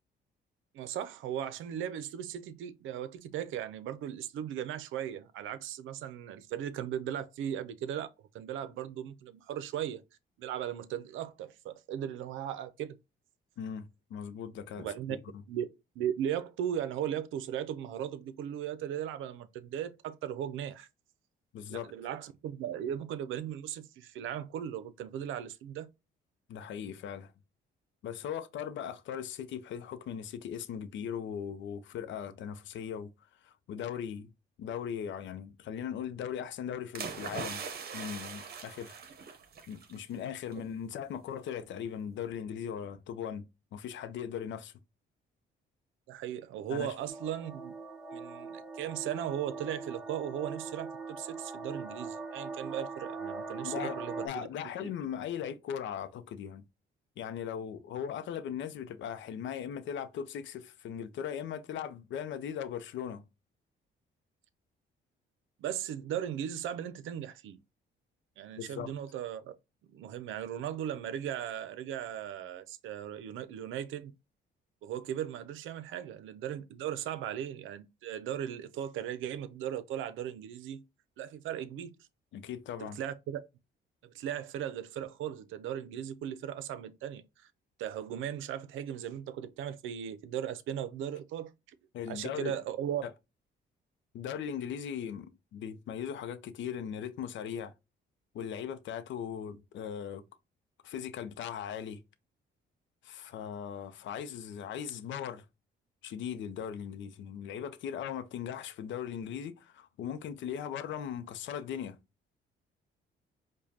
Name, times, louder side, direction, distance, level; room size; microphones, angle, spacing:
voice 1, 0.7-8.1 8.3-10.0 10.4-13.0 14.8-15.2 15.5-15.7 16.0-20.9 21.7-25.9 46.1-47.7 48.1-54.5 54.8-54.9 65.6-67.6 68.4-69.5 69.8-74.1 74.8-80.8 81.2-82.0 82.8-83.4 84.0-87.2 87.8-91.8 92.1-93.0, right 10 dB, 85° right, 0.5 m, -37 dB
voice 2, 13.6-15.2 21.5-21.9 26.5-27.3 28.0-33.1 33.4-34.3 34.6-37.6 37.9-39.0 39.7-44.7 46.7-46.9 53.6-56.6 57.2-63.2 68.6-68.9 82.3-83.0 91.9-92.6 93.0-93.1 94.1-97.7 98.3-100.2 100.8-102.0 103.0-105.4 106.0-112.0, left 8 dB, 70° left, 0.5 m, -39 dB
sound 1, 36.9-40.0 40.3-40.5, right 6 dB, 50° right, 0.8 m, -41 dB
sound 2, 47.1-54.3, right 4 dB, 5° right, 0.9 m, -41 dB
4.9 x 2.2 x 2.8 m
cardioid pair, 90°, 20 cm